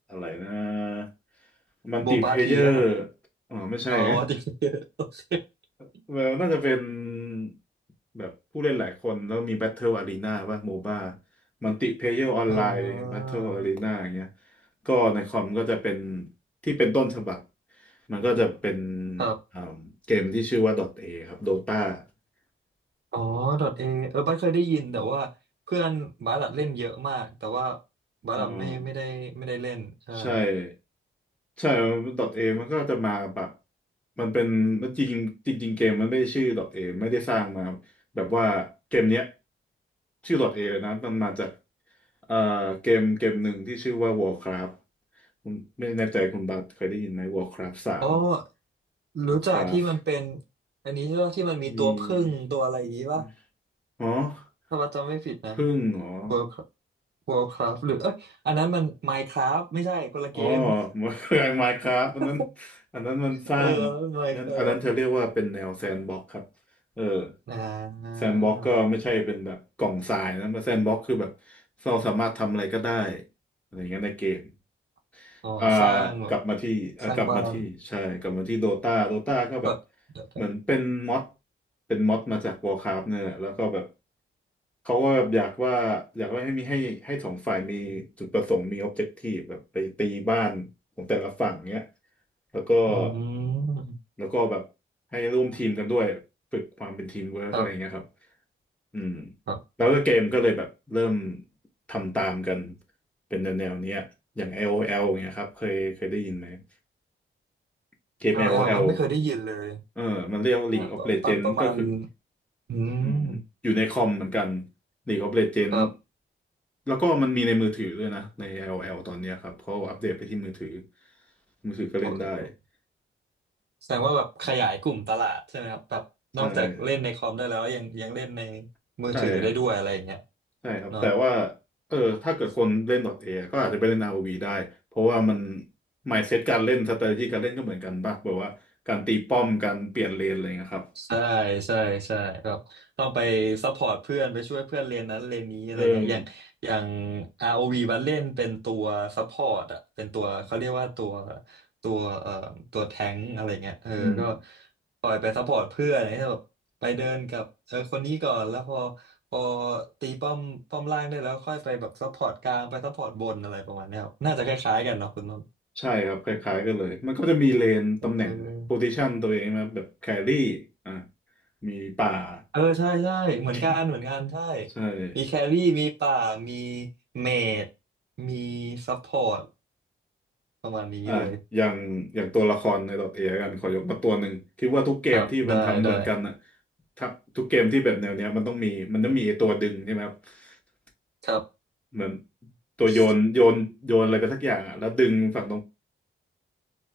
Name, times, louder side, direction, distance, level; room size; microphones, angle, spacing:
voice 1, 0.1-1.1 1.8-3.1 3.5-4.2 6.1-7.5 8.1-11.1 11.6-14.3 14.8-16.3 16.6-17.4 18.1-19.3 19.5-19.8 20.1-22.0 28.3-28.8 30.1-30.7 31.6-33.5 34.2-37.8 38.1-39.3 40.2-41.5 42.3-44.7 45.4-48.2 49.5-49.8 51.7-52.3 53.1-53.2 54.0-54.4 55.6-56.3 60.3-62.4 62.9-63.9 64.3-66.4 67.0-67.3 68.2-71.3 71.8-73.2 73.7-74.5 75.6-79.7 80.4-81.3 81.9-83.9 84.8-90.7 91.0-91.9 92.5-93.2 94.2-94.6 95.1-96.2 96.5-98.0 98.9-99.3 99.8-101.4 101.9-102.7 103.3-104.1 104.4-106.6 108.2-109.0 110.0-111.9 113.0-113.4 113.6-114.6 115.1-115.9 116.9-120.8 121.6-122.5 126.4-126.7 129.1-129.5 130.6-131.5 131.9-134.7 135.0-135.6 136.0-138.5 138.9-140.9 145.7-146.2 154.0-154.3 165.8-171.0 171.6-172.4 173.5-173.8 174.8-175.2 181.1-186.3 187.0-190.1 190.4-190.5 191.9-192.2 192.8-195.6, equal, 5° left, 1.1 m, -26 dB
voice 2, 2.0-2.8 3.9-4.8 5.1-5.4 12.5-13.7 19.2-19.4 23.1-25.3 25.7-27.8 28.2-30.4 48.0-48.4 49.1-50.4 50.8-53.3 54.7-55.6 56.3-56.6 57.3-60.7 63.6-64.7 67.5-68.7 75.4-76.3 77.1-77.6 79.6-79.8 80.1-80.3 92.9-94.0 97.5-97.7 99.5-99.6 108.3-109.8 110.7-112.1 112.7-113.4 115.7-115.9 122.0-122.1 123.9-126.0 126.3-128.7 129.0-130.2 130.9-131.1 141.0-154.3 155.0-156.4 156.8-158.9 159.3-165.4 168.0-168.7 172.5-174.7 175.1-176.9 177.1-177.7 178.2-179.5 180.6-181.4 185.1-186.1 191.2-191.4, right 4 dB, 55° right, 0.6 m, -28 dB
4.4 x 2.2 x 2.2 m
cardioid pair, 70°, 21 cm